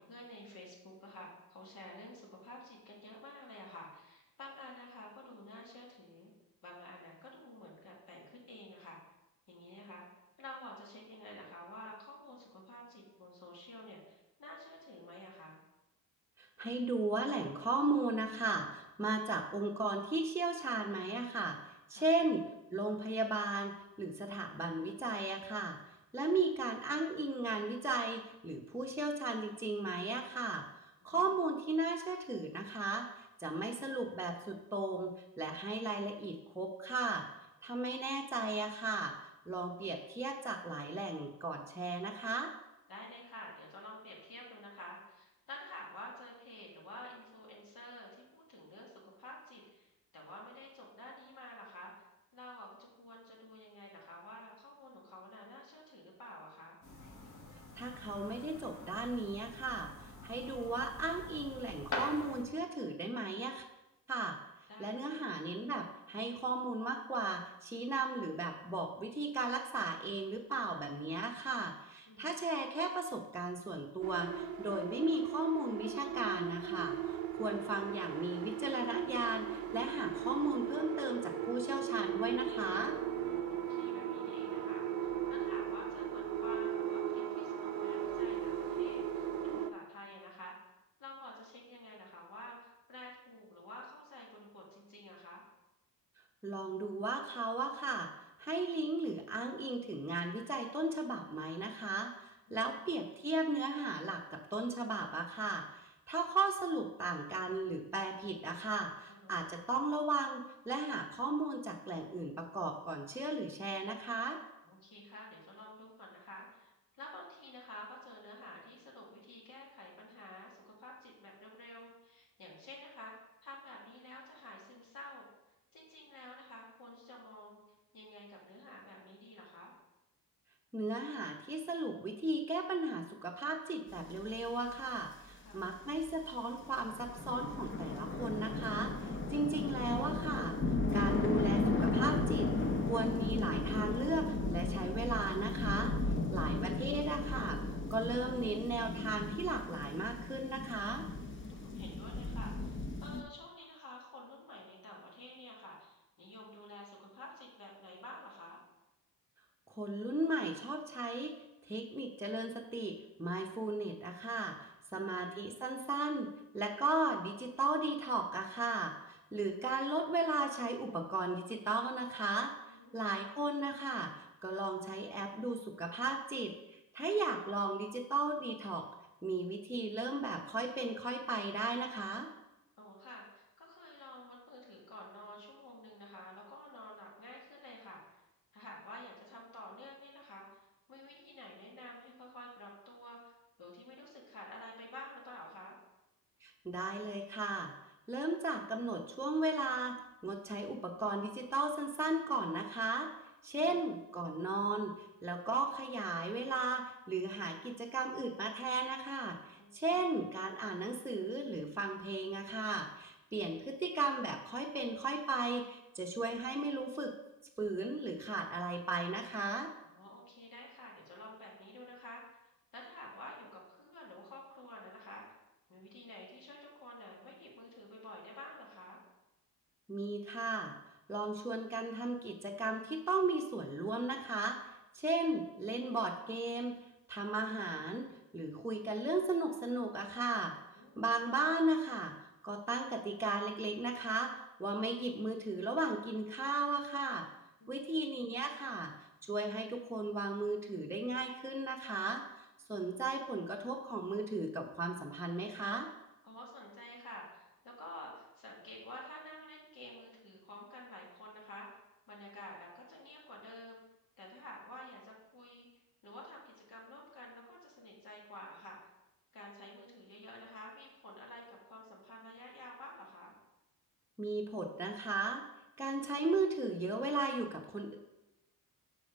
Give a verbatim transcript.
เพื่อนในเฟซบุ๊กอะค่ะเขาแชร์เรื่องสุขภาพจิตกันเยอะมากเลยอะค่ะบางอันนะคะก็ดูน่าเชื่อถือบางอันนะก็ดูเหมือนกับแต่งขึ้นเองอะค่ะอย่างนี้นะคะเราอาจจะเช็คยังไงนะคะว่าข้อมูลสุขภาพจิตบนโซเชียลเนี่ยน่าเชื่อถือไหมอะคะให้ดูว่าแหล่งข้อมูลนะคะมาจากองค์กรที่เชี่ยวชาญไหมอะค่ะเช่นโรงพยาบาลหรือสถาบันวิจัยอะค่ะและมีการอ้างอิงงานวิจัยหรือผู้เชี่ยวชาญจริงๆไหมอะค่ะข้อมูลที่น่าเชื่อถือนะคะจะไม่สรุปแบบสุดโต่งและให้รายละเอียดครบค่ะถ้าไม่แน่ใจอะค่ะลองเปรียบเทียบจากหลายแหล่งก่อนแชร์นะคะ ได้เลยค่ะเดี๋ยวจะลองเปรียบเทียบดูนะคะถ้าหากว่าเจอเพจหรือว่าอินฟลูเอนเซอร์ที่พูดถึงเรื่องสุขภาพจิตแต่ว่าไม่ได้จบด้านนี้มาล่ะคะเราอ่ะจะควรจะดูยังไงล่ะคะว่าข้อมูลของเขาน่ะน่าเชื่อถือหรือเปล่าอะคะถ้าเขาไม่ได้จบด้านนี้อะค่ะให้ดูว่าอ้างอิงแหล่งข้อมูลเชื่อถือได้ไหมอะค่ะและเนื้อได้หาเน้นแบบให้ข้อมูลมากกว่าชี้นำหรือแบบบอกวิธีการรักษาเองหรือเปล่าแบบเนี้ยค่ะอืมถ้าแชร์แค่ประสบการณ์ส่วนตัวโดยไม่มีข้อมูลวิชาการนะคะควรฟังอย่างมีวิจารณญาณและหาข้อมูลเพิ่มเติมจากผู้เชี่ยวชาญด้วยนะคะ โอเคแบบนี้นี่เองนะคะถ้าหากว่าเจอบทความหรือว่าคลิปที่สอนงานวิจัยต่างประเทศเป็นภาษาไทยนะคะเราอ่ะจะเช็คยังไงล่ะคะว่าแปลถูกหรือว่าเข้าใจบริบทจริงๆอะคะลองดูว่าเขาอะค่ะให้ลิงก์หรืออ้างอิงถึงงานวิจัยต้นฉบับไหมนะคะแล้วเปรียบเทียบเนื้อหาหลักกับต้นฉบับอะค่ะถ้าข้อสรุปต่างกันหรือแปลผิดอะค่ะอืม อาจจะต้องระวังและหาข้อมูลจากแหล่งอื่นประกอบก่อนเชื่อหรือแชร์นะคะ โอเคค่ะเดี๋ยวจะลองดูก่อนนะคะแล้วบางทีนะคะก็เจอเนื้อหาที่สรุปวิธีแก้ไขปัญหาสุขภาพจิตแบบเร็วๆอย่างเช่นนะคะทำแบบนี้แล้วจะหายซึมเศร้าจริงๆแล้วนะคะควรจะมองยังไงกับเนื้อหาแบบนี้ดีเหรอคะเนื้อหาที่สรุปวิธีแก้ปัญหาสุขภาพจิตแบบเร็วๆอะค่ะมักค่ะไม่สะท้อนความซับซ้อนของแต่ละคนนะคะจริงๆแล้วอะค่ะการดูแลสุขภาพจิตควรมีหลายทางเลือกและใช้เวลานะคะหลายประเทศอะค่ะก็เริ่มเน้นแนวทางที่หลากหลายมากขึ้นนะคะ เห็นด้วยเลยค่ะเออช่วงนี้นะคะคนรุ่นใหม่ในต่างประเทศเนี่ยค่ะนิยมดูแลสุขภาพจิตแบบไหนบ้างเหรอคะคนรุ่นใหม่ชอบใช้เทคนิคเจริญสติ มายด์ฟูลเนส อะค่ะสมาธิสั้นๆ และก็ดิจิตอลดีท็อกอะค่ะหรือการลดเวลาใช้อุปกรณ์ดิจิตอลนะคะอืมหลายคนนะคะก็ลองใช้แอปดูสุขภาพจิตถ้าอยากลองดิจิตอลดีท็อกมีวิธีเริ่มแบบค่อยเป็นค่อยไปได้นะคะ อ๋อค่ะก็เคยลองวัดมือถือก่อนนอนชั่วโมงหนึ่งนะคะแล้วก็นอนหลับง่ายขึ้นเลยค่ะถ้าหากว่าอยากจะทำต่อเนื่องเนี่ยนะคะมีวิธีไหนแนะนำให้ค่อยๆปรับตัวโดยที่ไม่รู้สึกขาดอะไรไปบ้างหรือเปล่าคะได้เลยค่ะเริ่มจากกำหนดช่วงเวลางดใช้อุปกรณ์ดิจิตอลสั้นๆก่อนนะคะเช่นก่อนนอนแล้วก็ขยายเวลาหรือหากิจกรรมอื่นมาแทนนะคะเช่นการอ่านหนังสือหรือฟังเพลงอะค่ะเปลี่ยนพฤติกรรมแบบค่อยเป็นค่อยไปจะช่วยให้ไม่รู้ฝึกฝืนหรือขาดอะไรไปนะคะ อ๋อโอเคได้ค่ะเดี๋ยวจะลองแบบนี้ดูนะคะแล้วถ้าหากว่าอยู่กับเพื่อนหรือว่าครอบครัวนะนะคะมีวิธีไหนที่ช่วยทุกคนน่ะไม่หยิบมือถือบ่อยๆได้บ้างเหรอคะมีค่ะ ลองชวนกันทำกิจกรรมที่ต้องมีส่วนร่วมนะคะ เช่นเล่นบอร์ดเกม ทำอาหาร หรือคุยกันเรื่องสนุกสนุกอะค่ะอืม บางบ้านนะคะก็ตั้งกติกาเล็กๆนะคะว่าไม่หยิบมือถือระหว่างกินข้าวอะค่ะวิธีนี้อะค่ะช่วยให้ทุกคนวางมือถือได้ง่ายขึ้นนะคะสนใจผลกระทบของมือถือกับความสัมพันธ์ไหมคะ อ๋อสนใจค่ะ แล้วก็สังเกตว่าถ้านั่งเล่นเกมมือถือพร้อมกันหลายคนนะคะบรรยากาศอะก็จะเงียบกว่าเดิมแต่ถ้าหากว่าอยากจะคุยหรือว่าทำกิจกรรมร่วมกันแล้วก็จะสนิทใจกว่าค่ะการใช้มือถือเยอะๆนะคะมีผลอะไรกับความสัมพันธ์ระยะยาวบ้างเหรอคะมีผลนะคะ การใช้มือถือเยอะเวลาอยู่กับคน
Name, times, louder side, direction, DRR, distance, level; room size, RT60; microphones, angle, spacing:
voice 1, 0.0-6.3 6.6-9.0 9.5-10.1 10.4-15.6 21.9-22.1 31.0-31.3 42.9-52.1 52.3-56.8 64.7-65.1 72.1-72.4 83.3-90.6 91.0-95.4 102.5-102.8 109.1-109.4 114.6-123.1 123.4-125.3 125.7-127.6 127.9-129.7 135.4-135.6 146.2-146.5 151.4-158.6 164.9-165.2 172.7-173.0 182.8-188.2 188.5-195.8 203.6-203.8 209.6-210.0 219.8-222.4 222.7-225.4 225.7-229.0 240.8-241.1 247.6-247.9 256.2-261.7 262.1-263.8 264.2-265.7 266.0-268.8 269.3-273.3, left 1 dB, 70° left, -1 dB, 2.2 m, -51 dB
voice 2, 16.4-22.4 22.7-25.8 26.1-30.6 31.0-37.3 37.6-39.1 39.5-42.5 57.7-63.6 64.1-64.4 64.8-82.9 96.4-98.1 98.4-114.4 130.7-140.6 140.9-142.5 142.9-145.9 146.3-147.6 147.9-151.0 159.7-161.3 161.6-162.9 163.2-166.3 166.5-172.5 172.9-178.9 179.2-182.3 196.4-197.7 198.1-199.9 200.2-203.1 203.4-204.9 205.2-217.1 217.6-219.7 229.9-230.7 231.1-234.6 234.9-236.7 237.1-238.0 238.3-240.5 241.0-244.3 244.6-247.3 247.7-248.9 249.3-255.9 274.2-275.4 275.8-278.0, right 2 dB, 5° right, 0 dB, 0.8 m, -36 dB
sound 1, 56.8-62.4, left 2 dB, 55° left, 1.4 m, -45 dB
sound 2, 74.0-89.7, right 10 dB, 70° right, 0.6 m, -37 dB
sound 3, 134.0-134.1 134.4-134.5 136.0-136.1 136.8-153.2, left 3 dB, 30° left, 0.8 m, -35 dB
6.9 x 4.4 x 5.2 m, 0.94 s
cardioid pair, 95°, 37 cm